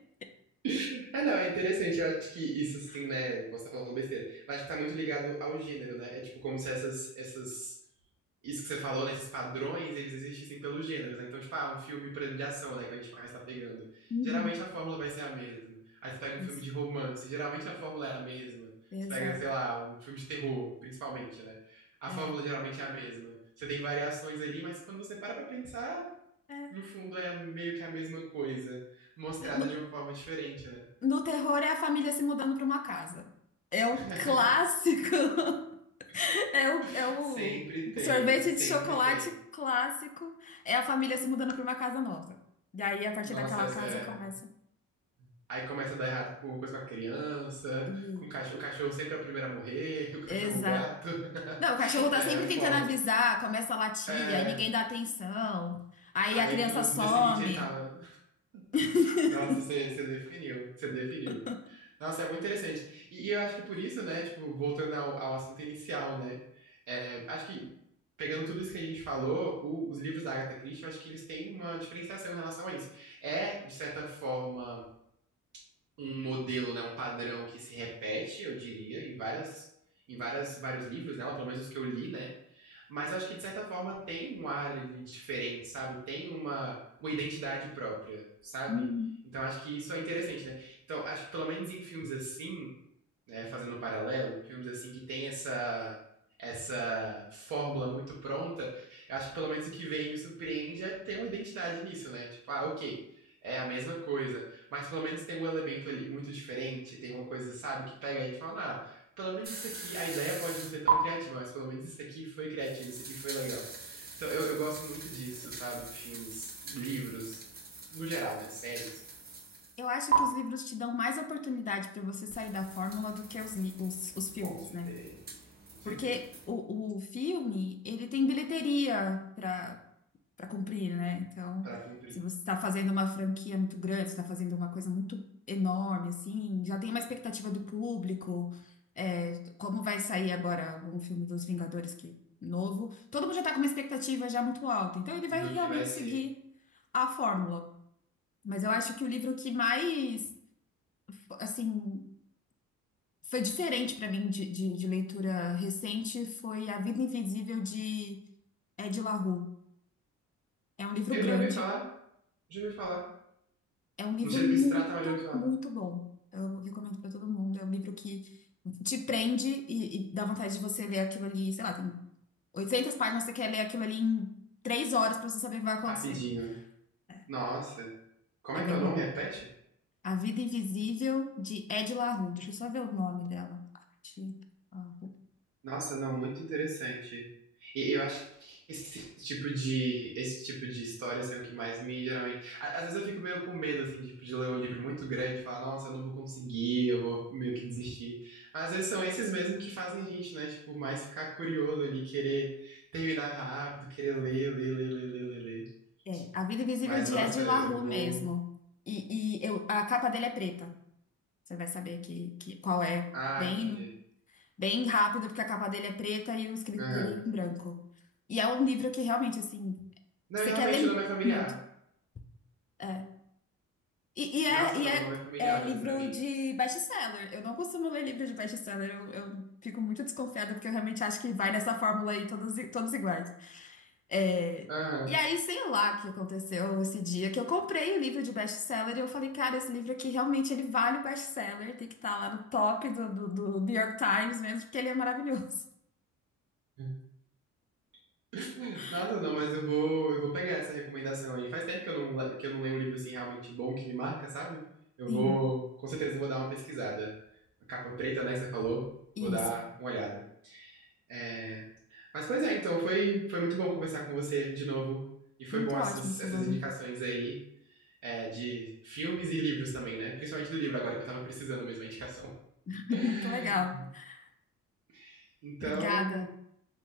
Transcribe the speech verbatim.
É, não, é interessante. Eu acho que isso, sim, né? Você tá falando besteira. Mas acho que tá muito ligado ao gênero, né? É tipo como se essas, essas isso que você falou, né, esses padrões, eles existissem pelos gêneros, né? Então, tipo, ah, um filme, por exemplo, de ação, né, que a gente mais tá pegando. Geralmente Uhum, a fórmula vai ser a mesma. Aí você pega um filme de isso, romance, geralmente a fórmula é a mesma. Você pega, sei exato. lá, um filme de terror, principalmente, né? A fórmula É, geralmente é a mesma. Você tem variações ali, mas quando você para pra pensar, é. no fundo é meio que a mesma coisa, mostrada de uma forma diferente, né? No terror é a família se mudando para uma casa. É o clássico. É o, é Sempre o tem, sorvete de sempre chocolate tem. clássico. É a família se mudando para uma casa nova. Daí, a partir Nossa, daquela essa casa, é. começa. Aí começa a dar errado com coisa com a criança, com o Ih, cachorro, o cachorro sempre é o primeiro a morrer, o cachorro, o Exato. gato. Não, o cachorro tá É sempre tentando foda. avisar, começa a latir, aí ninguém É. dá atenção. Aí a Aí criança no dia seguinte ele some. tá. Nossa, você, você definiu, você definiu. Nossa, é muito interessante. E, e eu acho que por isso, né, tipo, voltando ao, ao assunto inicial, né, é, acho que, pegando tudo isso que a gente falou, o- os livros da Agatha Christie, eu acho que eles têm uma diferenciação em relação a isso. É, de certa forma, um modelo, né, um padrão que se repete, eu diria, em várias, em várias, vários livros, né, pelo menos os que eu li, né, mas acho que de certa forma tem um ar diferente, sabe? Tem uma, uma identidade própria, sabe? Uhum. Então acho que isso é interessante, né? Então acho que pelo menos em filmes assim, né, fazendo um paralelo, filmes assim que tem essa essa fórmula muito pronta, eu acho que pelo menos o que vem e me surpreende é ter uma identidade nisso, né? Tipo, ah, ok, é a mesma coisa, mas pelo menos tem um elemento ali muito diferente, tem uma coisa, sabe, que pega aí e fala, ah, pelo menos isso aqui, a ideia pode não ser tão criativa, mas pelo menos isso aqui foi criativo, isso aqui foi legal. Então eu, eu gosto muito disso, sabe? Filmes, livros, no geral, né? Séries. Eu acho que os livros te dão mais oportunidade para você sair da fórmula do que os, li- os, os Com filmes, né? certeza. Porque o, o filme, ele tem bilheteria para para cumprir, né? Então, Pra se cumprir. você está fazendo uma franquia muito grande, você está fazendo uma coisa muito enorme, assim, já tem uma expectativa do público, é, como vai sair agora um filme dos Vingadores que novo, todo mundo já está com uma expectativa já muito alta. Então, ele vai Do que vai realmente ser. seguir a fórmula. Mas eu acho que o livro que mais, assim, foi diferente para mim de, de, de leitura recente foi A Vida Invisível de Ed La Rue. É um livro Eu já ouvi grande, falar, já ouvi falar. é um Não livro sei do que se trata, mas já ouvi muito, falar. muito bom. Eu recomendo para todo mundo. É um livro que te prende e, e dá vontade de você ler aquilo ali, sei lá, tem oitocentas páginas, você quer ler aquilo ali em três horas para você saber o que vai acontecer. Rapidinho. Nossa. Como É é que é o bem nome? bom. Repete? A Vida Invisível de Ed La Rue. Deixa eu só ver o nome dela. Ed La Rue. Nossa, não, muito interessante. E eu acho que esse tipo de, esse tipo de história assim, é o que mais me geralmente. Às vezes eu fico meio com medo assim, tipo, de ler um livro muito grande e falar, nossa, eu não vou conseguir, eu vou meio que desistir. Mas às vezes são esses mesmo que fazem a gente, né? Tipo, mais ficar curioso ali, querer terminar rápido, querer ler, ler, ler, ler, ler, ler, ler. É, A Vida Invisível Mas de Ed nossa, La eu Rue vou. mesmo. E, e eu- a capa dele é preta. Você vai saber que, que, qual é. Ah, Bem, entendi. bem rápido, porque a capa dele é preta e o escrito dele é em Aham. branco. E é um livro que realmente, assim, Não, e você quer realmente o nome é ler muito. familiar. E, e é, Nossa, e não, o nome é é, é familiar mesmo pra livro mim. de best-seller. Eu não costumo ler livro de best-seller. Eu, eu fico muito desconfiada, porque eu realmente acho que vai nessa fórmula aí, todos, i- todos iguais. É, e Aham. aí, sei lá o que aconteceu esse dia que eu comprei o livro de best-seller e eu falei, cara, esse livro aqui realmente ele vale o best-seller, tem que estar lá no top do, do, do New York Times mesmo, porque ele é maravilhoso. Nada não, mas eu vou, eu vou pegar essa recomendação aí. Faz tempo que eu não, que eu não leio um livro assim realmente bom que me marca, sabe? Eu Sim, vou, com certeza vou dar uma pesquisada. A capa preta, né, que você falou, vou isso. dar uma olhada. É, mas pois é, então foi, foi muito bom conversar com você de novo. E foi Muito bom ótimo, essas, essas Simone. indicações aí, é, de filmes e livros também, né? Principalmente do livro agora que eu tava precisando mesmo, a indicação. Muito legal. Então, Obrigada.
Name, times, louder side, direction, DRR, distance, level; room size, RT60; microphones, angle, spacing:
voice 1, 0.6-7.7 8.4-15.8 16.0-18.7 19.1-26.1 26.7-30.8 33.9-34.2 36.8-38.3 38.6-39.2 43.3-44.3 45.5-52.9 54.1-54.6 56.3-58.2 59.3-61.4 61.7-67.7 68.2-74.8 76.0-79.6 80.1-88.8 89.3-92.7 93.3-96.0 96.4-117.4 117.9-119.0 124.4-124.6 124.8-125.2 125.8-126.2 131.6-132.2 145.3-146.2 161.1-161.8 162.5-163.0 164.2-165.4 175.9-176.5 177.3-177.9 178.4-179.5 185.6-187.2 187.6-205.6 206.1-206.2 206.8-208.3 213.1-213.9 216.8-217.1 220.3-221.5 224.5-226.1 234.7-235.1 246.8-246.9 248.3-254.6 255.0-257.1 257.7-258.8 259.2-261.6 261.9-265.0 265.4-267.4 268.0-272.3 272.9-273.8 274.9-276.3, right 3 dB, 80° right, -4 dB, 0.8 m, -36 dB
voice 2, 14.1-14.5 16.4-16.5 18.9-19.4 22.1-22.3 26.5-26.7 29.4-29.7 31.0-33.2 33.7-35.6 36.1-37.6 38.0-42.3 42.7-44.3 47.9-48.3 50.3-50.8 51.6-57.7 58.7-59.6 61.3-61.6 88.7-89.1 119.8-124.9 125.8-129.8 130.4-131.7 132.2-135.2 135.5-138.6 139.0-146.3 146.9-147.7 148.4-150.2 151.3-152.0 153.3-158.2 158.8-159.5 160.8-161.6 164.0-166.1 166.3-168.2 168.6-172.0 172.5-174.3 174.6-176.2 177.1-177.2 178.5-179.0 180.0-183.7 184.0-184.4 184.7-185.1 206.1-208.5 208.9-210.7 211.5-213.1 213.4-213.8 214.6-217.8 218.3-219.8 220.5-220.9 221.2-221.4 222.8-223.1 224.2-225.0 225.4-233.8 234.1-234.7 235.1-245.5 248.8-249.1 255.1-255.3 259.2-259.4 265.5-266.6 272.7-274.2 275.6-276.3, left 4 dB, 25° left, 7 dB, 0.4 m, -32 dB
sound 1, 109.4-110.9 112.6-119.9 120.1-120.2 122.3-126.5, right 7 dB, 30° right, 0.7 m, -39 dB
3.0 x 2.7 x 3.7 m, 0.72 s
cardioid pair, 90°, 30 cm